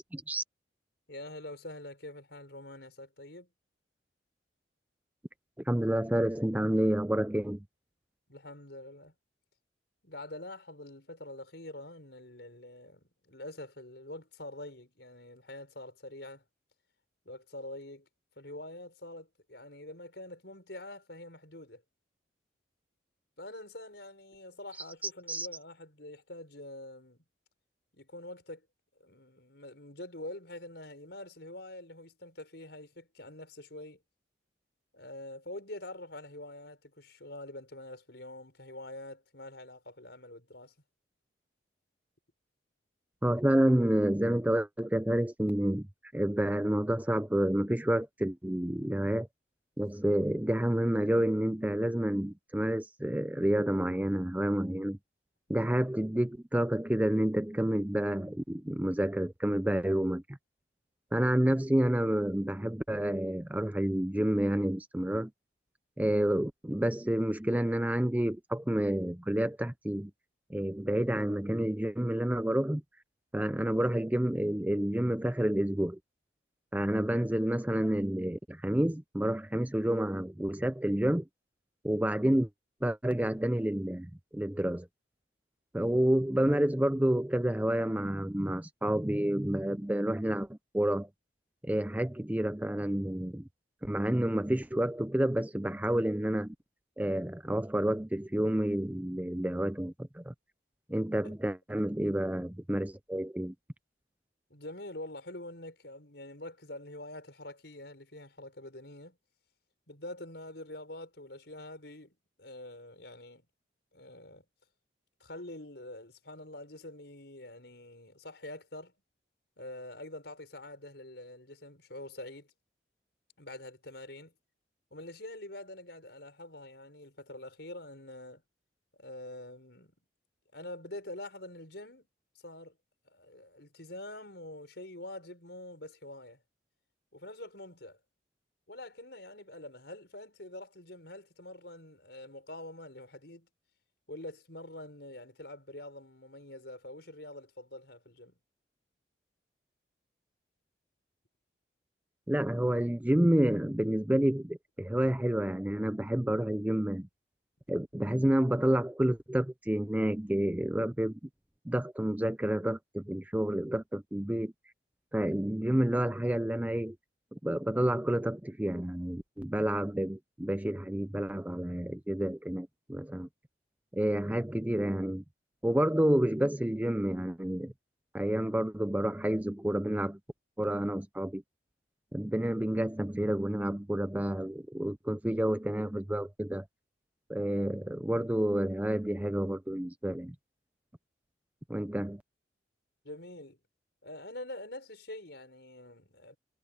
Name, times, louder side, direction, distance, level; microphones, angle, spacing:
voice 1, 0.1-0.4 5.7-7.6 25.3-25.5 43.2-45.9 46.1-49.3 49.8-55.0 55.5-60.4 61.1-65.3 66.0-70.1 70.5-72.8 73.3-76.0 76.7-81.3 81.8-82.5 82.8-84.9 85.7-91.1 91.6-93.5 93.8-96.5 97.0-100.3 100.9-103.5 152.3-157.1 157.7-161.2 161.7-164.5 165.1-167.0 167.3-173.3 173.9-175.2 175.6-177.7 178.1-180.2 180.6-181.4 182.1-186.7 187.3-190.3 191.7-192.2, right 1 dB, 10° right, 0.5 m, -29 dB
voice 2, 1.1-3.5 8.3-9.1 10.0-16.4 17.2-18.1 18.4-21.8 23.4-27.2 28.0-28.7 29.0-34.0 34.9-40.7 101.2-101.3 104.5-109.2 109.9-113.5 113.9-114.4 115.2-118.9 119.6-122.5 123.4-124.3 124.9-128.4 129.0-129.9 130.5-132.1 132.4-132.8 133.0-136.4 137.1-138.0 138.7-143.5 144.1-148.4 193.0-193.6 194.0-196.4, left 1 dB, 65° left, 6.1 m, -45 dB
head